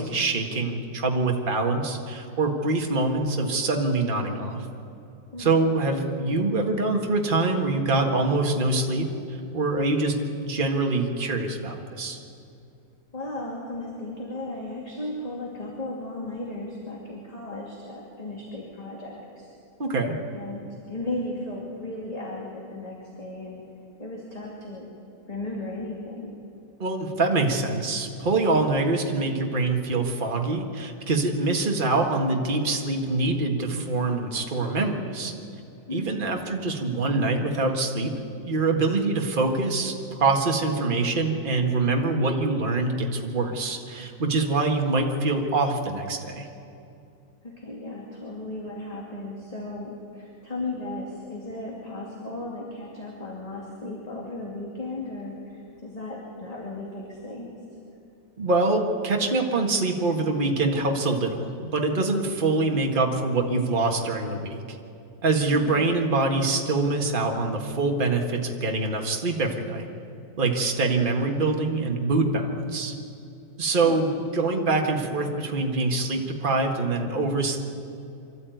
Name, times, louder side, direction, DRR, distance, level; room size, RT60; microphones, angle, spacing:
voice 1, 0.0-4.7 5.4-12.2 19.8-20.2 26.8-35.3 35.9-38.1 38.4-46.5 58.4-64.6 65.2-69.9 70.4-72.9 73.6-77.6, right 3 dB, 30° right, 2 dB, 1.8 m, -25 dB
voice 2, 5.3-5.8 13.1-19.5 20.3-23.6 24.0-24.9 25.3-26.3 35.9-36.3 47.4-57.6 65.5-65.8 73.7-74.0, left 2 dB, 20° left, -3 dB, 2.6 m, -35 dB
25.0 x 13.5 x 9.3 m, 2.6 s
omnidirectional pair, 1.9 m